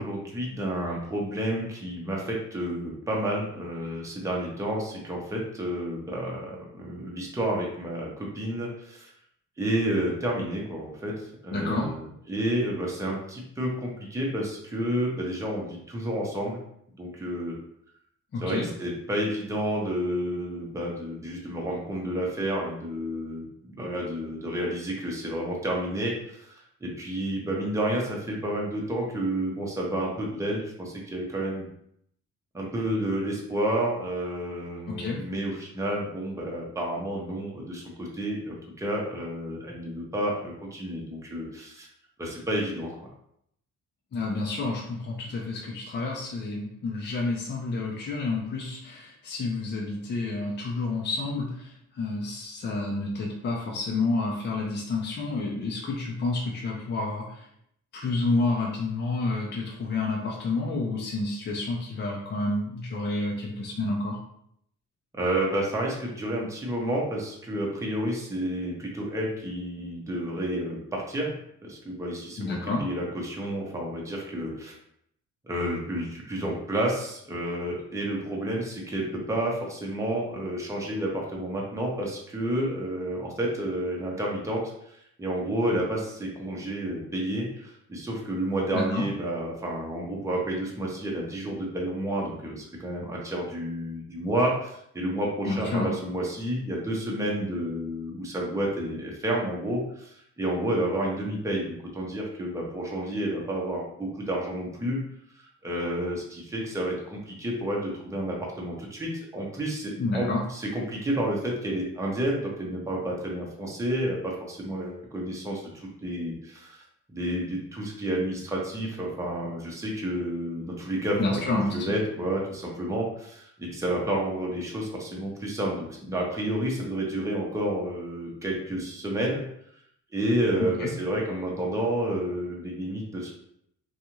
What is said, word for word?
Aujourd'hui d'un problème qui m'affecte, heu, pas mal, heu, ces derniers temps. C'est qu'en fait, heu, bah, heu, l'histoire avec ma copine est, heu, terminée quoi, en fait, D'accord. heu et bah, c'est un petit peu compliqué parce que, bah, déjà on vit toujours ensemble. Donc heu, c'est vrai que OK. c'était pas évident de, bah, de juste de me rendre compte de l'affaire et de, bah, voilà, de de réaliser que c'est vraiment terminé. Et puis, bah, mine de rien, ça fait pas mal de temps que, bon, ça bat un peu de l'aile. Je pensais qu'il y avait quand même un peu de l'espoir, heu, OK. mais au final, bon, bah, apparemment non, de son côté. En tout cas, heu, elle ne veut pas, heu, continuer. Donc heu, bah, c'est pas évident, quoi. Ah bien sûr, hein, je comprends tout à fait ce que tu traverses. C'est jamais simple les ruptures et en plus, si vous habitez, heu, toujours ensemble, heu, ça ne t'aide pas forcément à faire la distinction. Et est-ce que tu penses que tu vas pouvoir plus ou moins rapidement, heu, te trouver un appartement ou c'est une situation qui va quand même durer, heu, quelques semaines encore? Heu, bah, ça risque de durer un petit moment parce qu'a priori, c'est plutôt elle qui devrait, heu, partir. Parce que, bah, ici, c'est moi qui ai D'accord. payé la caution. Enfin, on va dire que, heu, que je suis plus en place, heu et le problème, c'est qu'elle peut pas forcément, heu, changer d'appartement maintenant parce que, heu, en fait, heu, elle est intermittente et en gros, elle a pas ses congés, heu, payés et sauf que le mois D'accord. dernier, bah, enfin, en gros, pour la paye de ce mois-ci, elle a dix jours de paye en moins, donc heu, ça fait quand même un tiers du du mois et le mois prochain, OK, enfin ouais. là, ce mois-ci, il y a deux semaines de où sa boîte est est ferme, en gros et en gros, elle va avoir une demi-paye. Donc autant dire que, bah, pour janvier, elle va pas avoir beaucoup d'argent non plus. Heu, ce qui fait que ça va être compliqué pour elle de trouver un appartement tout de suite. En plus, c'est en D'accord. c'est compliqué par le fait qu'elle est indienne, donc elle ne parle pas très bien français, elle a pas forcément la connaissance de toutes les des des tout ce qui est administratif. Enfin, je sais que dans tous les cas, il Bien faudra sûr, que hein, je c'est l'aide quoi, tout simplement et que ça va pas rendre les choses forcément plus simples. Donc c a priori, ça devrait durer encore, heu, quelques semaines et heu, bah, OK. c'est vrai qu'en attendant, heu, les limites ne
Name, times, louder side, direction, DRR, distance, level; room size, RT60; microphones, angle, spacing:
voice 1, 0.0-9.1 9.6-16.6 17.0-17.5 18.4-31.7 32.5-41.9 42.2-43.1 65.1-71.3 71.6-74.7 75.4-105.0 105.3-116.8 117.1-129.4 130.1-133.3, right 1 dB, 10° right, -2 dB, 0.8 m, -30 dB
voice 2, 11.5-11.9 18.3-18.7 34.9-35.2 44.1-57.5 57.9-64.2 72.4-72.8 88.7-89.1 95.5-95.9 110.0-110.4 121.2-121.8 130.6-130.9, left 3 dB, 35° left, -3 dB, 0.6 m, -29 dB
2.6 x 2.4 x 2.9 m, 0.72 s
cardioid pair, 90°, 30 cm